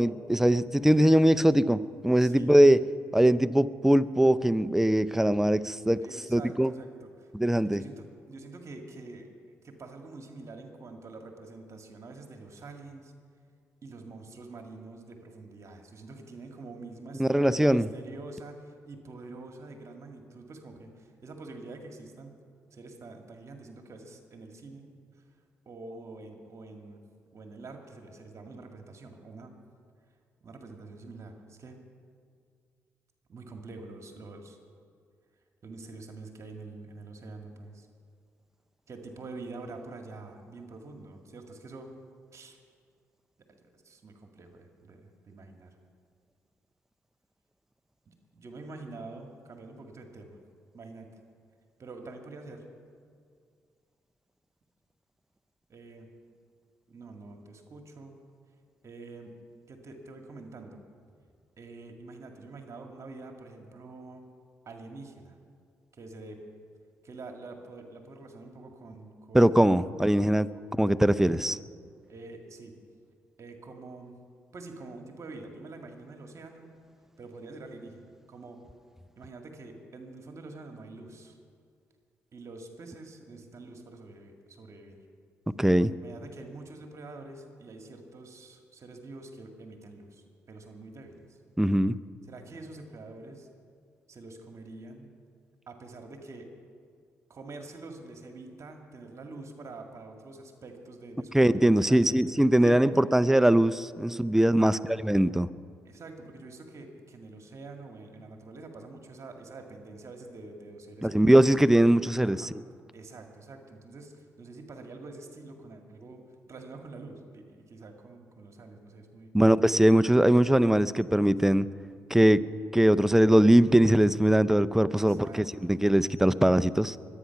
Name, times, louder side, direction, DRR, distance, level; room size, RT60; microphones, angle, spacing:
voice 1, 0.0-2.8 3.1-6.0 6.3-6.7 7.3-7.8 17.2-17.9 69.3-70.5 70.8-71.6 85.6-85.9 91.6-92.0 101.3-105.5 111.0-112.6 119.3-121.7 122.1-122.4 122.7-127.0, right 1 dB, 5° right, 16 dB, 0.6 m, -21 dB
voice 2, 2.2-2.5 6.0-7.3 7.6-9.3 9.6-13.1 13.8-22.3 22.7-24.9 25.7-27.0 27.3-29.5 30.4-31.8 33.3-34.6 35.6-37.9 38.9-41.9 42.3-42.6 43.8-45.7 48.1-50.4 50.7-51.1 51.8-52.6 55.7-56.1 56.9-58.1 58.8-59.4 59.7-60.8 61.6-64.3 64.7-65.4 66.0-66.4 67.0-69.7 70.5-70.6 72.1-72.8 73.4-74.2 74.5-76.8 77.2-78.6 79.2-81.4 82.3-85.0 86.0-91.4 92.3-93.5 94.1-95.1 95.7-96.5 97.3-102.2 102.6-103.1 104.6-104.8 105.9-111.7 112.2-112.5 112.9-119.3 124.9-125.7, right 3 dB, 55° right, 4 dB, 2.0 m, -46 dB
23.5 x 9.3 x 5.9 m, 2.2 s
supercardioid pair, 55°, 6 cm